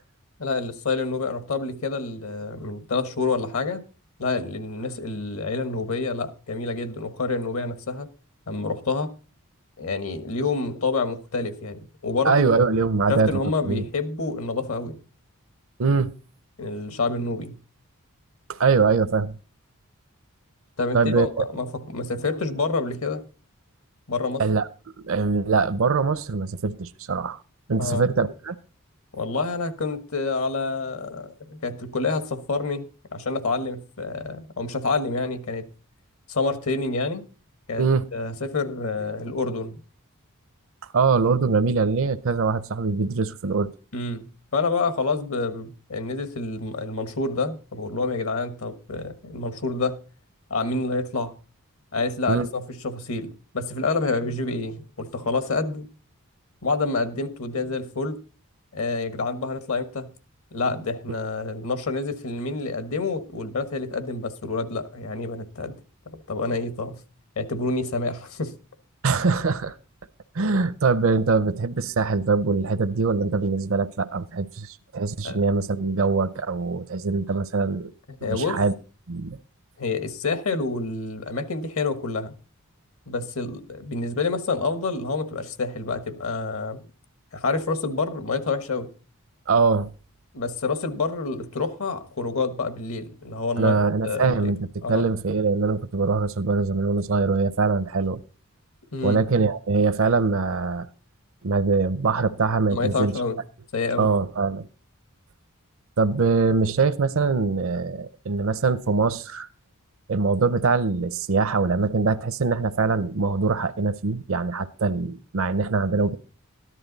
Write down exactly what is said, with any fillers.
لا، الستايل النوبي انا رحتها قبل كده ال- من ثلاث شهور ولا حاجه. لا، الناس العيله النوبيه لا جميله جدا، والقريه النوبيه نفسها لما رحتها يعني ليهم طابع مختلف يعني. ايوه وبرضه ايوه، ليهم اكتشفت عادات ان هم وتقاليد. بيحبوا النظافه قوي، امم. الشعب النوبي. ايوه ايوه فاهم. طب انت طيب. ما ما, فك... ما سافرتش بره قبل كده، بره مصر؟ لا لا، بره مصر ما سافرتش بصراحه. انت اه، سافرت قبل كده؟ والله انا كنت على، كانت الكليه هتسفرني عشان اتعلم في، او مش هتعلم يعني، كانت سمر تريننج يعني. كانت امم. هسافر آه، الاردن. اه الاردن جميله، ليه كذا واحد صاحبي بيدرسوا في الاردن. امم فانا بقى خلاص ب... نزلت الم- المنشور ده، فبقول لهم يا جدعان طب آه، المنشور ده على مين اللي هيطلع؟ قالت لا لسه امم. ما فيش تفاصيل، بس في الاغلب هيبقى بي جي بي ايه. قلت خلاص اقدم. بعد ما قدمت والدنيا زي الفل، آه يا جدعان بقى هنطلع امتى؟ لا ده احنا النشرة نزلت لمين اللي قدموا، والبنات هي اللي تقدم بس، والولاد لا. يعني ايه بنات تقدم؟ طب, طب انا ايه؟ طب اعتبروني سماح. طيب انت بتحب الساحل طيب والحتت دي، ولا انت بالنسبه لك لا ما بتحسش بتحسش ان هي مثلا جوك، او تحس ان انت مثلا آه، مش بص، حابب؟ هي الساحل والاماكن دي حلوه كلها، بس ال... بالنسبه لي مثلا افضل اللي هو ما تبقاش ساحل بقى، تبقى عارف راس البر ميتها وحشه قوي. اه بس راس البر اللي تروحها خروجات بقى بالليل، اللي هو النايت انا انا فاهم انت لايف. بتتكلم اه. في ايه، لان انا كنت بروح راس البر زمان وانا صغير وهي فعلا حلوه. امم ولكن يعني هي فعلا ما ما البحر بتاعها ما ميتها وحشه يتنزلش. قوي، سيئه قوي. اه فعلا. طب مش شايف مثلا آه، ان مثلا في مصر الموضوع بتاع السياحة والأماكن ده، هتحس إن إحنا فعلا مهدور حقنا فيه يعني، حتى ال- مع إن إحنا عندنا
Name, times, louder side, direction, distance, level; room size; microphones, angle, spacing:
voice 1, 0.4-3.8 4.2-8.1 8.5-9.1 9.8-12.5 13.1-15.0 16.6-17.5 20.8-23.2 24.1-24.4 27.8-28.1 29.1-32.8 33.1-35.7 36.3-37.2 37.7-39.8 43.9-44.3 44.5-50.0 50.5-51.3 51.9-55.9 56.6-58.2 58.7-60.1 60.5-65.8 66.1-67.0 67.4-68.5 75.2-75.4 78.2-78.6 79.8-82.3 83.1-86.8 87.3-88.9 90.3-93.8 94.0-94.5 94.8-95.1 98.9-99.2 102.7-103.4 103.7-104.1, left 3 dB, 70° left, 1.3 m, -28 dB
voice 2, 12.2-13.3 13.7-13.8 15.8-16.1 18.5-19.3 20.9-21.4 24.4-24.7 25.0-27.4 27.7-28.6 37.8-38.0 40.9-43.7 52.3-52.5 61.1-61.2 69.0-69.8 70.3-77.9 78.2-78.7 79.1-79.4 89.5-89.9 93.6-98.2 99.0-100.9 101.4-103.2 104.0-104.7 106.0-109.5 110.1-116.2, right 4 dB, 65° right, 0.6 m, -23 dB
13.5 x 11.0 x 4.0 m
head